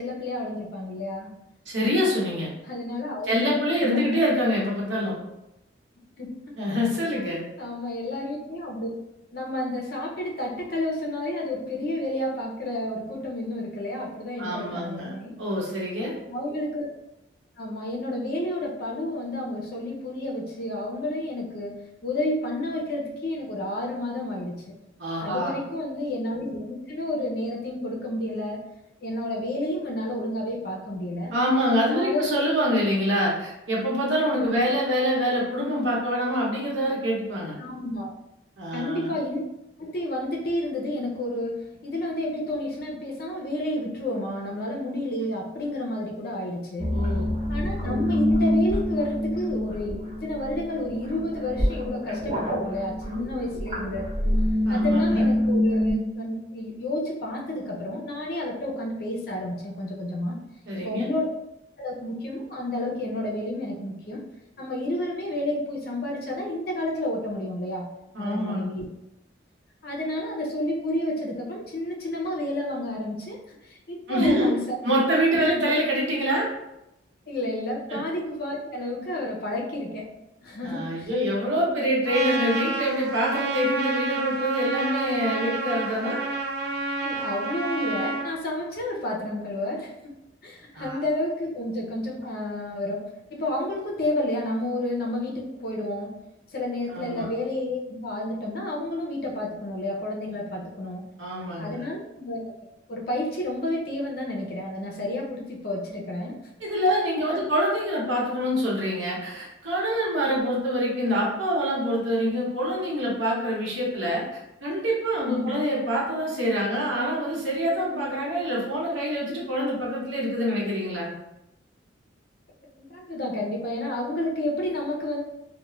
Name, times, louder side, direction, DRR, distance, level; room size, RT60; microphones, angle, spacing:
voice 1, 0.0-1.3 2.7-3.4 3.8-4.2 6.2-6.5 7.2-7.3 7.6-8.9 9.3-15.3 16.3-16.9 17.6-24.8 25.2-28.6 29.0-31.3 31.9-32.4 34.3-34.6 37.6-38.1 38.7-39.4 39.8-47.1 47.5-54.1 54.7-60.4 60.8-61.3 61.8-64.2 64.6-67.9 68.2-68.8 69.8-74.7 75.4-75.5 77.3-80.2 80.4-81.1 87.0-90.1 90.4-96.1 96.5-101.1 101.6-102.4 102.9-106.3 107.2-107.4 115.2-115.6 122.9-125.2, left 1 dB, 50° left, -1 dB, 0.5 m, -30 dB
voice 2, 1.7-2.5 3.3-5.1 6.6-7.4 14.4-16.1 25.0-25.5 31.3-37.6 38.6-39.2 46.9-47.3 54.6-55.3 60.7-61.2 68.1-68.6 74.1-74.5 74.8-76.5 80.6-86.2 90.7-91.0 96.9-97.3 101.2-101.8 106.6-121.1, equal, 85° right, -4 dB, 0.9 m, -25 dB
sound 1, 46.8-55.9, left 1 dB, 40° right, 1.1 m, -25 dB
Trumpet, 82.0-88.3, right 3 dB, 60° right, 0.3 m, -29 dB
2.3 x 2.1 x 3.1 m, 0.89 s
head